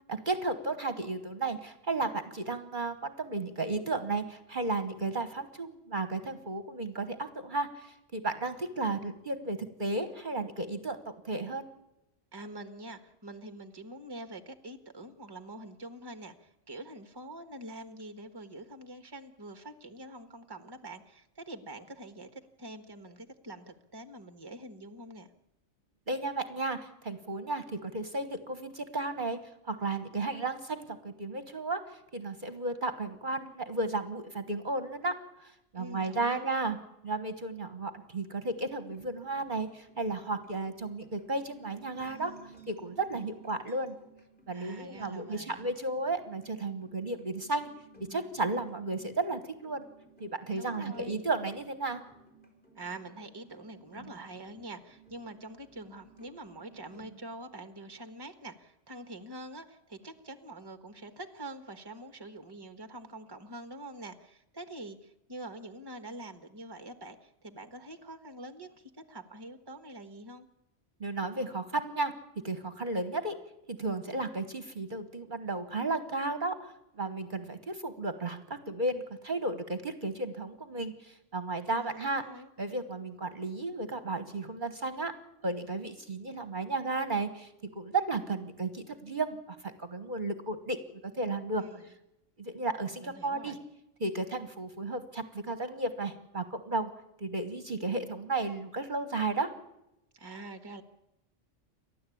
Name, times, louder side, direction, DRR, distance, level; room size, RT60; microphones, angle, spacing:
voice 1, 0.1-11.7 26.1-35.1 35.4-36.8 37.0-42.3 42.7-44.0 44.5-47.7 48.1-49.8 50.2-52.0 71.0-72.1 72.4-73.3 73.7-82.2 82.6-85.1 85.4-90.8 91.2-91.6 92.4-93.6 94.0-96.9 97.2-99.5, right 2 dB, 45° right, 9 dB, 1.5 m, -34 dB
voice 2, 12.3-25.3 35.7-36.5 44.5-45.7 50.5-51.2 52.7-70.5 81.8-82.5 91.6-91.9 93.0-93.6 100.1-100.8, right 1 dB, 20° right, 9 dB, 1.4 m, -45 dB
sound 1, 38.6-57.2, right 5 dB, 5° left, 4.0 m, -56 dB
29.0 x 12.5 x 8.5 m, 0.90 s
omnidirectional pair, 1.2 m